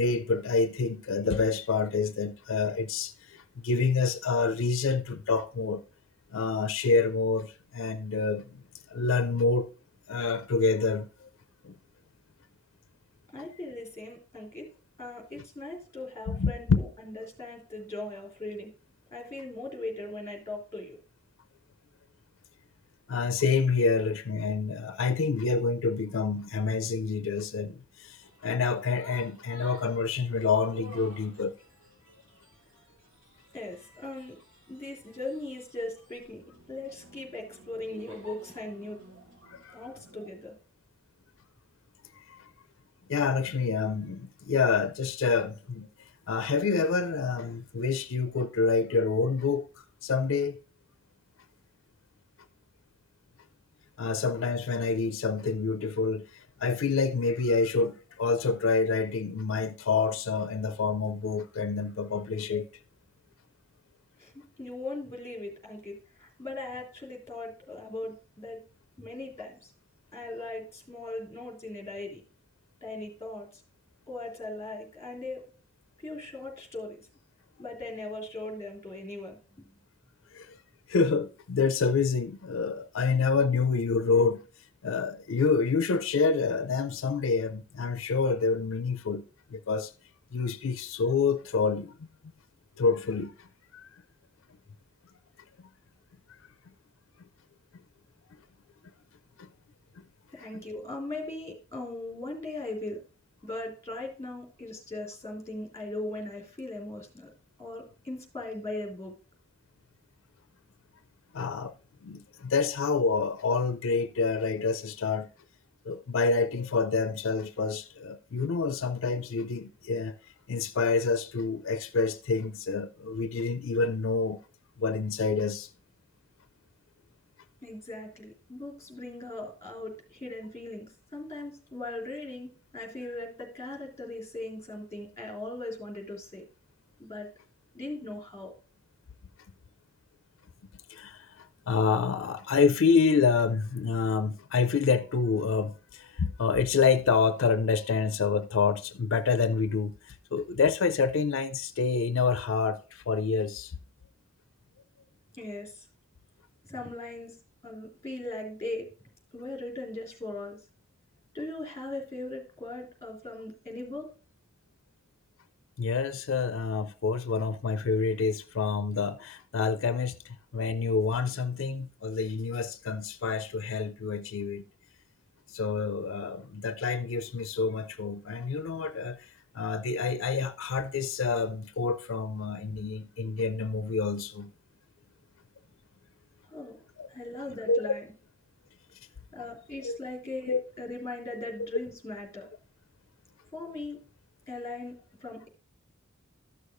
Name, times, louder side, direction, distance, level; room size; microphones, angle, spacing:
voice 1, 0.0-5.8 6.3-8.6 8.9-9.7 10.1-11.3 11.6-11.7 16.3-16.9 23.1-31.5 39.5-39.8 42.1-42.5 43.1-45.9 46.3-50.6 54.0-62.7 80.3-80.6 80.9-84.4 84.8-89.3 89.5-89.9 90.3-91.9 92.8-93.5 93.7-93.9 99.4-99.5 111.3-111.7 112.0-115.3 115.9-120.2 120.5-124.4 124.8-125.7 140.9-153.8 165.8-174.6 175.5-184.5 187.0-187.1 187.7-187.9 189.8-190.0 190.5-190.6, left 4 dB, 70° left, 0.4 m, -27 dB
voice 2, 13.3-14.7 15.0-18.7 19.1-21.0 33.5-34.4 34.7-36.4 36.7-39.0 39.7-40.5 64.2-64.3 64.6-68.6 69.0-69.7 70.1-72.2 72.8-73.6 74.1-75.4 76.0-77.0 77.6-79.7 100.3-103.0 103.4-107.3 107.6-109.1 127.6-136.4 137.0-137.3 137.7-138.5 155.4-155.8 156.7-157.3 157.6-158.9 159.3-160.6 161.3-164.1 186.5-186.8 187.1-188.1 189.3-192.5 193.5-194.0 194.5-195.5, left 2 dB, 15° left, 3.2 m, -39 dB
sound 1, 28.2-40.3, right 1 dB, 70° right, 3.1 m, -52 dB
13.5 x 6.5 x 2.5 m
head